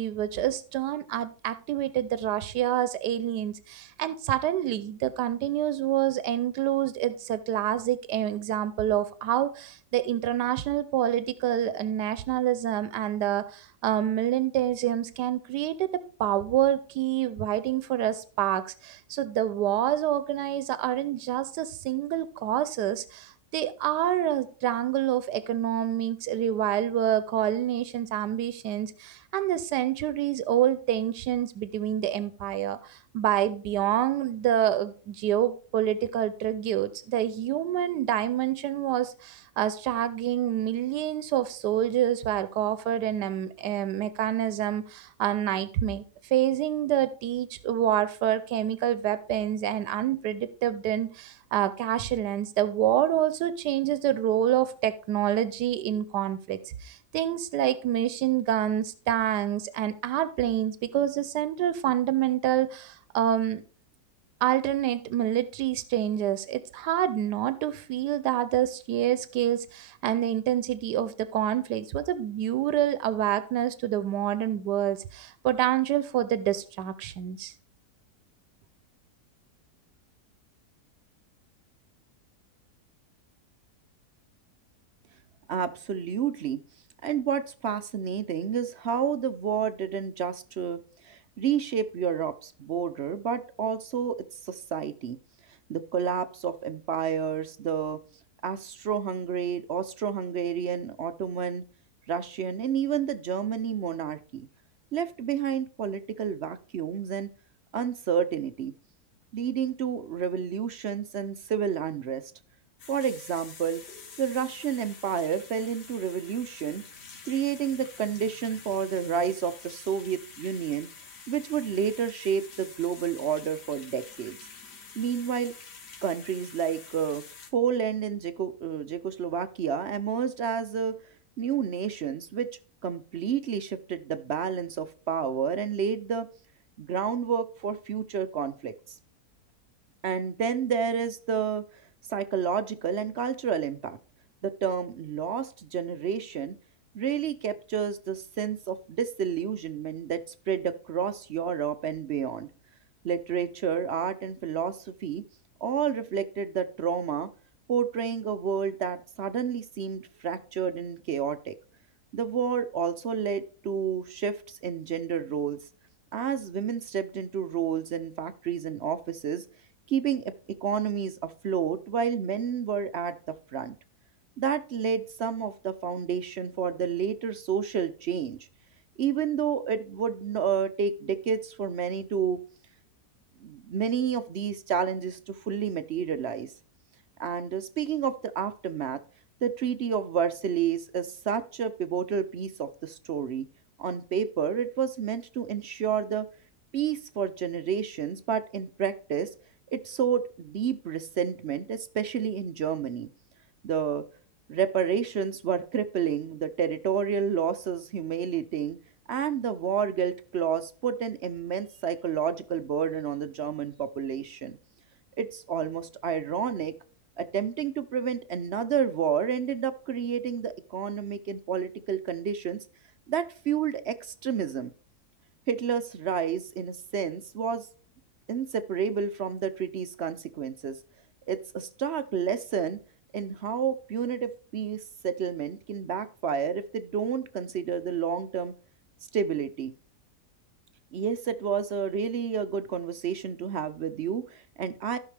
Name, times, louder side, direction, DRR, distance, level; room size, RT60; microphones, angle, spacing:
voice 1, 0.0-46.0 46.3-63.6 64.4-77.5, right 12 dB, 85° right, 13 dB, 1.3 m, -27 dB
voice 2, 85.5-86.6 87.0-94.2 94.4-95.2 95.7-98.0 98.4-101.6 102.1-104.5 104.9-107.3 107.7-108.7 109.3-112.2 112.9-113.8 114.2-116.8 117.3-120.9 121.3-124.4 125.0-125.5 126.0-127.2 127.5-131.0 131.4-132.5 132.8-136.3 136.8-138.7 140.0-141.6 142.1-144.0 144.4-146.6 146.9-152.5 153.0-155.2 155.6-157.3 157.7-161.5 162.1-165.6 166.1-169.4 169.9-170.3 170.6-173.7 174.4-178.4 179.0-182.4 183.4-186.5 187.2-189.0 189.4-193.5 193.8-196.3 196.7-199.3 199.7-203.1 203.6-204.0 204.5-208.8 209.1-214.6 215.2-216.7 217.2-222.6 223.1-224.7 225.5-227.7 228.3-230.8 231.3-232.8 233.1-238.5 239.1-239.7 240.9-245.0, right 8 dB, 65° right, 11 dB, 0.6 m, -30 dB
Public Bathroom Sink Faucet, 112.8-127.5, left 5 dB, 90° left, 2.1 m, -48 dB
15.5 x 5.7 x 3.3 m, 0.40 s
omnidirectional pair, 1.7 m